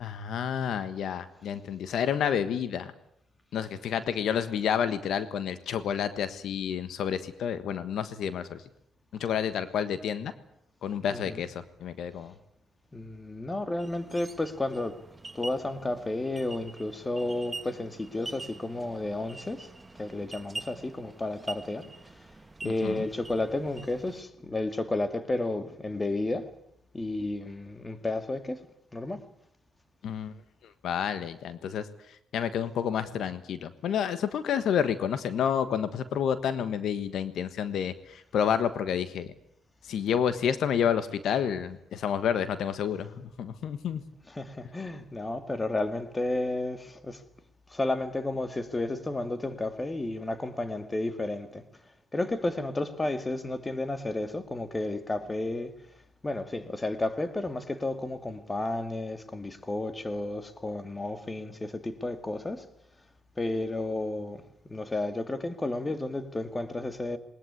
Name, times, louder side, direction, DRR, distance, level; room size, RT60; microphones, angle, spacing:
voice 1, 0.0-2.9 3.5-8.6 9.1-10.3 10.8-12.3 22.6-23.0 30.0-30.3 30.6-39.3 39.8-44.0, left 8 dB, 70° left, 12 dB, 1.4 m, -30 dB
voice 2, 11.1-11.4 12.9-15.0 15.3-19.7 20.0-21.9 22.6-26.5 26.9-28.6 28.9-29.2 44.3-47.2 47.7-51.6 52.1-55.7 56.2-62.7 63.4-67.2, left 2 dB, 20° left, 10 dB, 2.2 m, -32 dB
sound 1, 13.8-24.2, right 3 dB, 20° right, 1.2 m, -45 dB
20.5 x 20.0 x 9.8 m, 0.75 s
cardioid pair, 90°, 0 cm